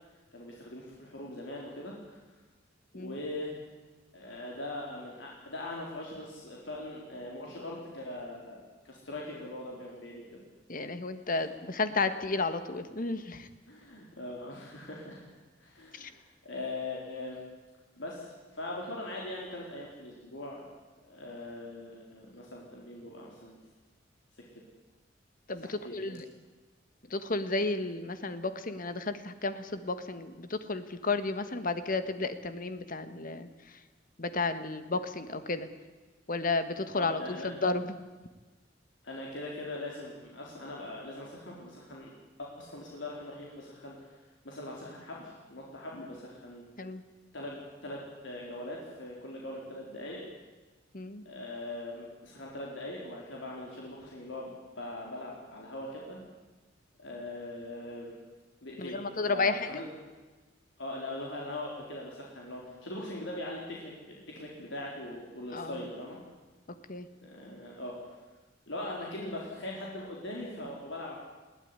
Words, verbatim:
كانوا بيستخدموه في الحروب زمان وكده، وده من ده اعنف اشخص فعلا مارشال ارت ك كسترايكنج اللي هو بيعمل بايده كده. يعني هو انت دخلت على التقيل على طول. بس فبتمرن عادي يعني ثلاث ايام في الاسبوع، مثلا التمرين بيبقى مثلا سكه. طب بتدخل بتدخل زي مثلا البوكسنج؟ انا دخلت كام حصه بوكسنج، بتدخل في الكارديو مثلا وبعد كده تبدا التمرين بتاع بتاع البوكسنج او كده، ولا بتدخل على طول في الضرب؟ انا كده كده لازم اصلا انا لازم اسخن بسخن اصلا. بسم الله الرحمن الرحيم بسخن مثلا لو هسخن حبل نط حبل بسخن ثلاث ثلاث جولات، في كل جوله ثلاث دقائق بسخن ثلاث دقائق، وبعد كده بعمل شادو بوكسنج اللي هو بلعب على الهواء كده من غير ما تضرب اي حاجه. اه انا انا هو كده بسخن ان هو شادو بوكسنج ده بيعلي التكنيك التكنيك بتاعك والستايل. اه اوكي اه لو انا اكيد بتخيل حد قدامي فبلعب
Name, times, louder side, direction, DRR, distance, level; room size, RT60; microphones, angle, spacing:
voice 1, 0.3-2.2 2.9-3.5 4.1-10.4 11.3-11.4 13.7-15.2 15.6-17.4 18.0-20.7 21.1-23.6 25.6-26.2 36.9-37.6 39.0-42.1 42.4-44.2 44.4-46.7 47.3-50.2 51.2-56.2 57.0-58.1 58.6-59.0 59.3-59.9 60.8-66.2 67.2-68.1 68.7-71.2, left 1 dB, 75° left, -2 dB, 4.3 m, -41 dB
voice 2, 10.7-13.5 15.9-16.1 25.5-26.2 27.1-33.5 34.2-35.7 36.3-38.0 46.8-47.0 50.9-51.2 58.8-59.8 65.5-65.8 66.9-67.1, left 3 dB, 50° left, 11 dB, 1.6 m, -32 dB
21.5 x 16.5 x 9.9 m, 1.3 s
head